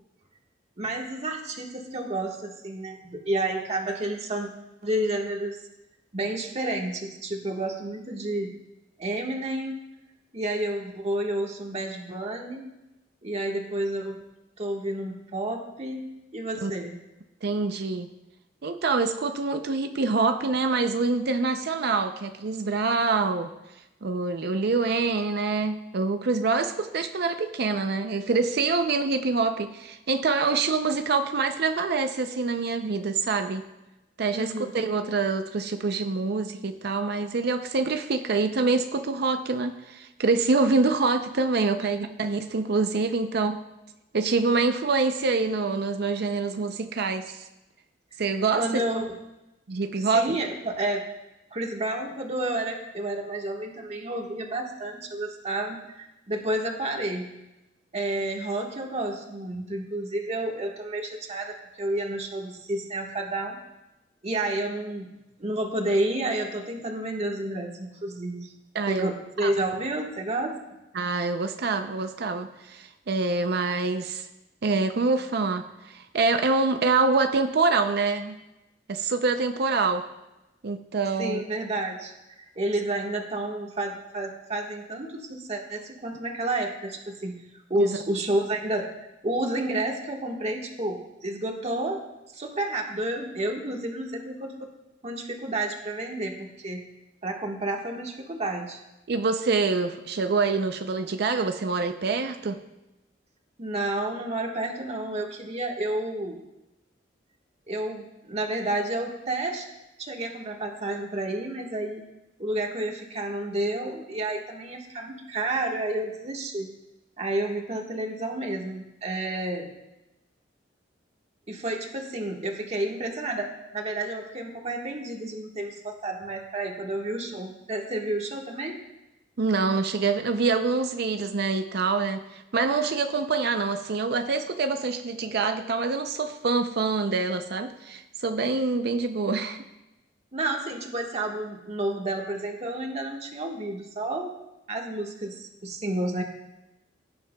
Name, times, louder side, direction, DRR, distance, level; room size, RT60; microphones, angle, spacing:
voice 1, 0.8-4.5 4.8-5.6 6.1-8.5 9.0-9.8 10.3-12.7 13.2-14.2 14.6-17.0 34.3-34.9 41.8-41.9 48.6-49.1 50.0-51.1 51.5-57.3 57.9-63.6 64.2-65.1 65.4-68.5 68.9-70.6 81.2-87.4 87.7-88.9 89.2-92.0 92.3-94.7 95.0-96.9 97.2-98.8 103.6-106.4 107.7-109.7 110.0-112.0 112.4-116.7 117.2-119.7 121.5-128.8 140.3-144.3 144.7-146.2, right 1 dB, 35° right, 1 dB, 1.5 m, -30 dB
voice 2, 17.4-18.1 18.6-23.5 24.0-33.6 34.2-43.6 44.1-47.4 48.2-48.8 49.7-50.3 68.7-69.1 69.4-69.5 70.9-74.3 74.6-78.4 78.9-80.1 80.6-81.4 87.8-87.9 99.1-102.6 129.4-139.6, right 4 dB, 60° right, 7 dB, 0.5 m, -25 dB
17.0 x 10.5 x 2.3 m, 0.97 s
head